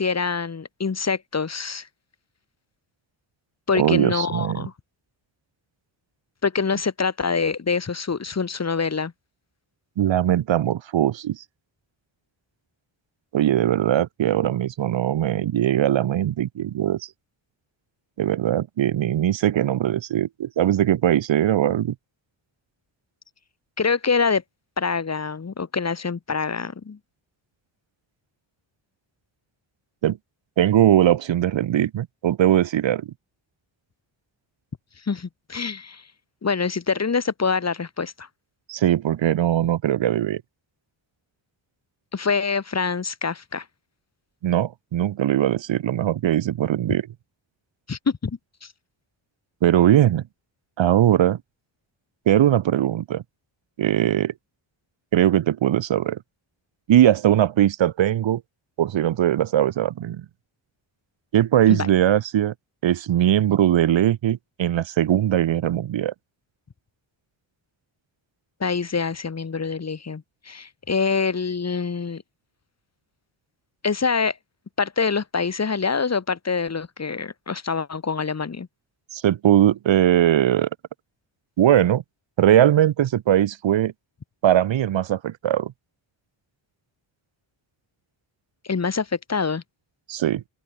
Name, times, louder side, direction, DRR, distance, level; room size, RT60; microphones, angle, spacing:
voice 1, 0.0-1.9 3.7-4.7 6.4-9.1 23.8-24.4 24.8-27.0 35.0-36.0 36.4-38.3 42.1-43.7 47.9-48.7 61.7-61.9 68.6-72.2 73.8-74.4 74.8-78.7 88.6-89.6, left 5 dB, 30° left, 2.3 m, -25 dB
voice 2, 3.7-4.6 10.0-11.4 13.3-17.1 18.2-21.9 30.0-30.2 30.6-33.1 38.7-40.4 44.4-47.0 49.6-50.2 50.8-51.4 52.3-53.2 53.8-54.3 55.1-56.2 56.9-58.4 58.8-60.2 61.3-62.5 62.8-66.1 79.1-80.7 81.6-82.0 82.4-83.9 84.4-85.7 90.1-90.4, right 11 dB, 65° right, 1.0 m, -20 dB
open air
wide cardioid pair, 140°, 48 cm